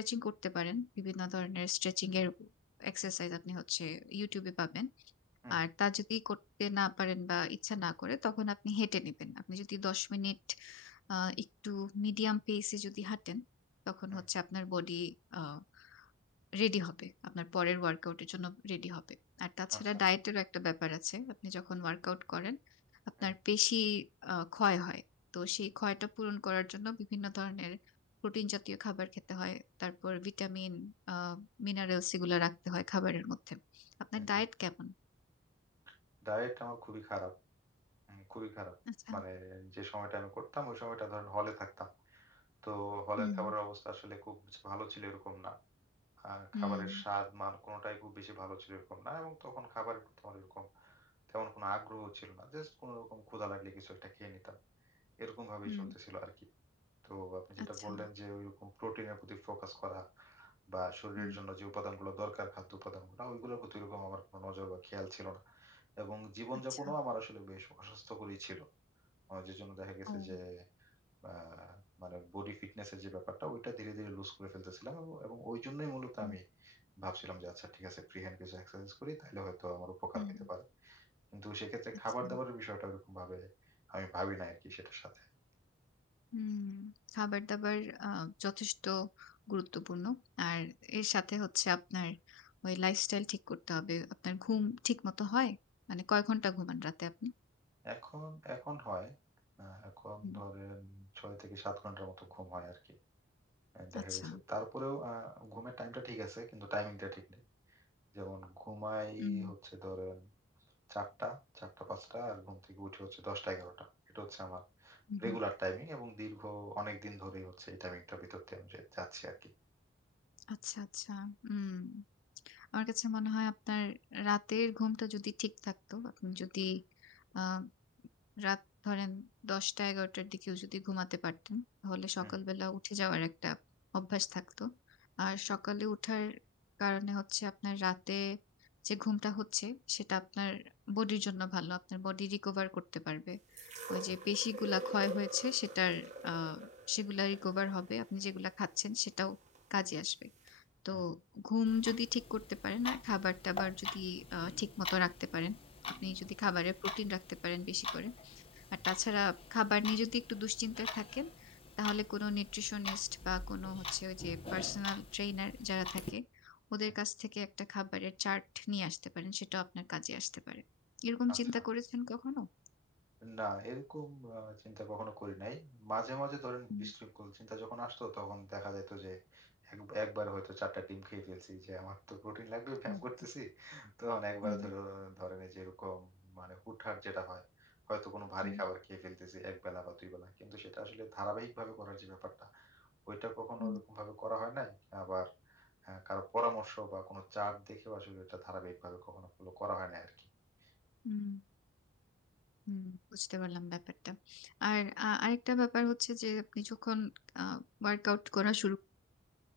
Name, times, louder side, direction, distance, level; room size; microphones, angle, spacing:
voice 1, 0.0-2.5 2.8-4.9 5.5-13.4 13.9-16.0 16.5-22.6 23.2-25.0 25.3-27.8 28.2-33.8 34.1-34.9 38.9-39.2 43.2-43.5 46.5-47.0 55.7-55.9 57.6-58.1 61.2-61.4 66.9-67.0 70.1-70.4 76.2-76.4 80.1-80.4 82.2-82.4 86.3-95.6 95.9-97.3 100.2-100.4 103.9-104.4 109.2-109.5 115.1-115.4 120.5-122.0 122.5-127.7 128.4-133.6 133.9-134.8 135.2-136.4 136.8-138.4 138.8-149.4 149.7-155.6 156.0-158.4 158.7-170.6 171.0-172.5 176.7-176.9 182.9-183.0 184.4-184.7 188.4-188.6 193.6-193.8 201.0-201.4 202.7-208.8, left 7 dB, 90° left, 0.4 m, -37 dB
voice 2, 36.2-37.3 38.1-38.7 39.1-44.4 44.6-45.6 46.2-54.6 55.2-56.3 57.0-68.7 69.3-70.9 71.2-81.0 81.3-83.5 83.9-85.3 97.8-99.2 99.6-102.8 103.7-107.4 107.7-107.8 108.1-109.5 109.8-110.3 110.9-113.9 114.1-119.5 132.2-132.3 150.9-151.0 156.2-156.3 173.2-200.1 200.6-200.7, right 1 dB, 15° right, 2.2 m, -44 dB
sound 1, 143.6-149.6 150.5-150.6, right 3 dB, 40° right, 1.5 m, -45 dB
Clock, 151.7-166.1, left 4 dB, 30° left, 0.9 m, -46 dB
8.9 x 7.6 x 2.7 m
head